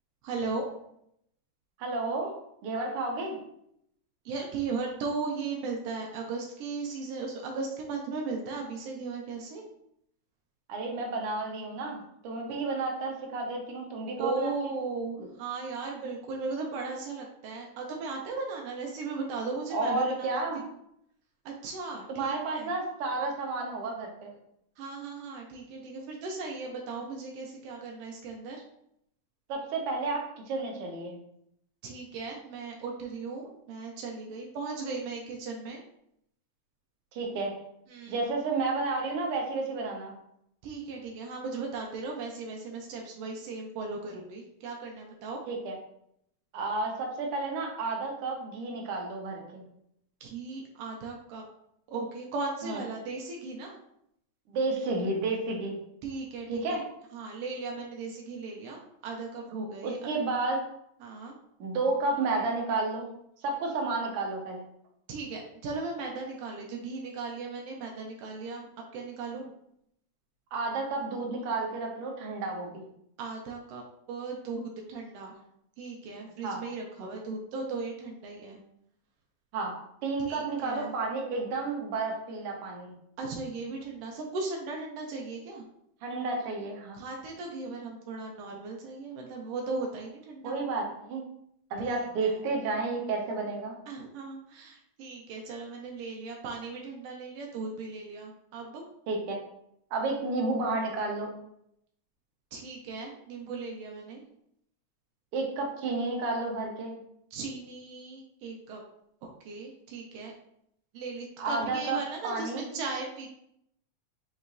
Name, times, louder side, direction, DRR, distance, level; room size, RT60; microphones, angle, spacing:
voice 1, 0.2-0.7 4.2-9.6 14.2-20.7 21.4-22.7 24.8-28.6 31.8-35.8 37.9-38.2 40.6-45.5 50.2-51.5 51.9-53.8 56.0-56.8 57.1-60.0 61.0-61.4 65.1-69.5 73.2-73.8 74.1-75.4 75.8-78.6 80.3-80.9 83.2-85.6 86.9-90.6 91.8-92.4 93.9-98.8 102.5-104.2 107.3-108.8 109.2-110.3 110.9-113.3, right 4 dB, 90° right, 0 dB, 1.3 m, -37 dB
voice 2, 1.8-2.3 2.6-3.4 10.7-14.7 19.7-20.6 22.1-24.3 29.5-31.2 37.1-37.5 38.1-40.1 45.5-45.7 46.5-49.6 52.6-52.8 54.5-55.8 56.5-56.8 59.8-60.6 61.6-63.1 63.4-64.6 70.5-72.9 76.4-76.6 79.5-79.7 80.0-82.9 86.0-87.0 90.4-91.2 91.7-93.8 99.1-99.4 99.9-101.4 105.3-107.0 111.4-112.7, right 3 dB, 70° right, 0 dB, 1.4 m, -31 dB
5.4 x 2.9 x 2.5 m, 0.74 s
omnidirectional pair, 3.4 m